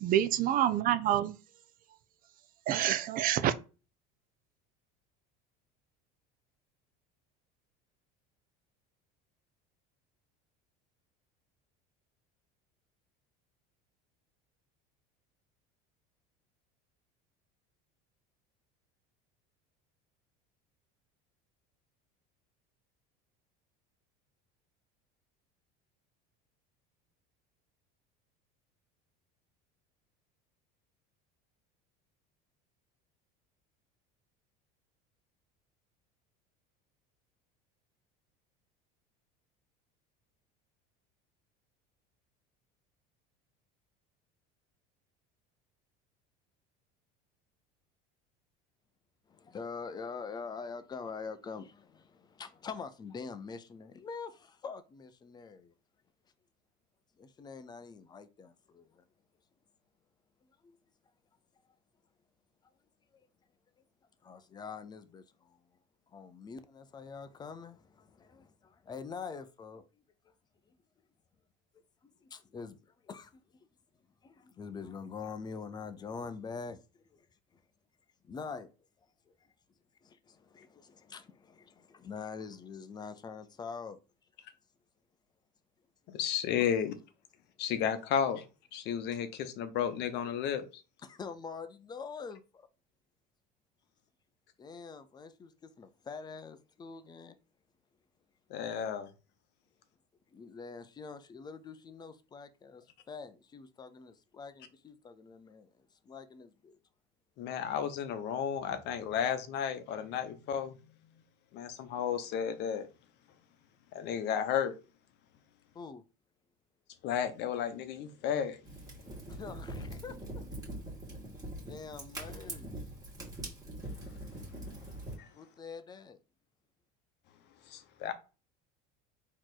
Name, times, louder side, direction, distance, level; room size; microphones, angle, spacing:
voice 1, 0.0-1.4 2.7-3.6, right 11 dB, 45° right, 0.5 m, -27 dB
voice 2, 49.3-55.7 57.2-59.0 60.6-60.8 61.7-61.8 62.6-62.7 63.1-63.3 64.2-65.6 66.1-69.8 72.0-73.4 74.2-76.8 77.1-77.3 77.5-77.6 78.2-78.7 79.4-79.5 80.0-84.0 86.6-86.7 88.0-88.1 91.0-92.6 94.6-97.4 100.3-105.7 106.0-106.8 115.7-116.0 119.2-120.4 121.7-122.7 125.4-126.2, left 5 dB, 20° left, 0.5 m, -45 dB
voice 3, 86.1-86.9 87.6-88.4 88.7-90.7 98.5-99.1 107.4-110.9 111.5-112.9 113.9-114.7 117.0-118.6 125.2-125.3 127.7-128.1, left 8 dB, 55° left, 0.8 m, -33 dB
Fire, 118.6-125.1, right 1 dB, 15° right, 2.1 m, -43 dB
4.3 x 3.0 x 4.0 m
supercardioid pair, 125°, 21 cm